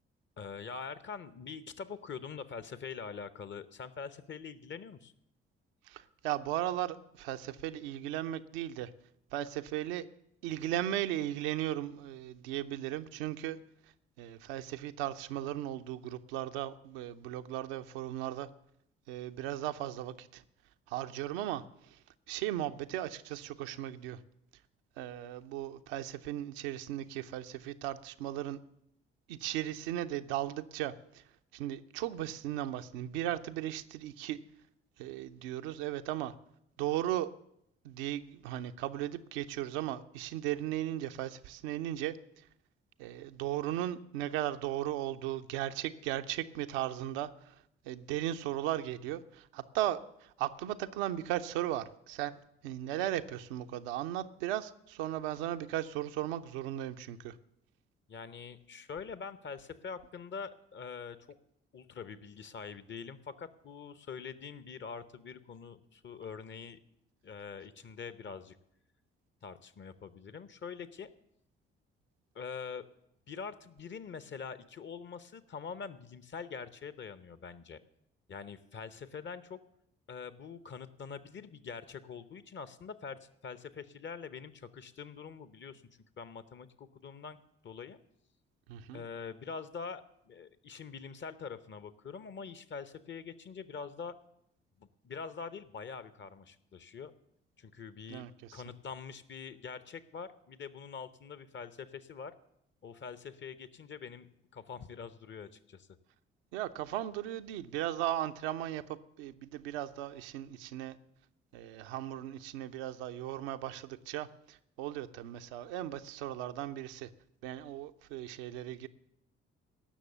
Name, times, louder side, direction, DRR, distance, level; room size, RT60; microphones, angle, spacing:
voice 1, 0.4-5.1 58.1-61.2 61.7-66.8 67.2-68.6 69.4-71.1 72.3-72.9 73.3-77.8 78.3-79.6 80.1-85.8 86.2-87.4 87.6-88.0 88.9-94.2 94.8-97.1 97.6-98.2 98.5-102.3 102.8-104.3 104.5-105.9, left 6 dB, 40° left, 14 dB, 0.9 m, -44 dB
voice 2, 5.9-8.9 9.3-10.1 10.4-13.6 14.2-18.5 19.1-20.4 20.9-22.0 22.3-24.2 25.0-28.6 29.3-31.2 31.5-34.4 35.0-36.3 36.8-37.3 37.8-42.2 43.0-47.5 47.8-52.4 52.6-57.4 88.7-89.0 98.1-98.6 106.5-111.0 111.5-117.1 117.4-118.9, right 13 dB, 70° right, 8 dB, 0.6 m, -36 dB
17.5 x 6.6 x 6.9 m, 0.75 s
figure-of-eight pair, 45°, 30 cm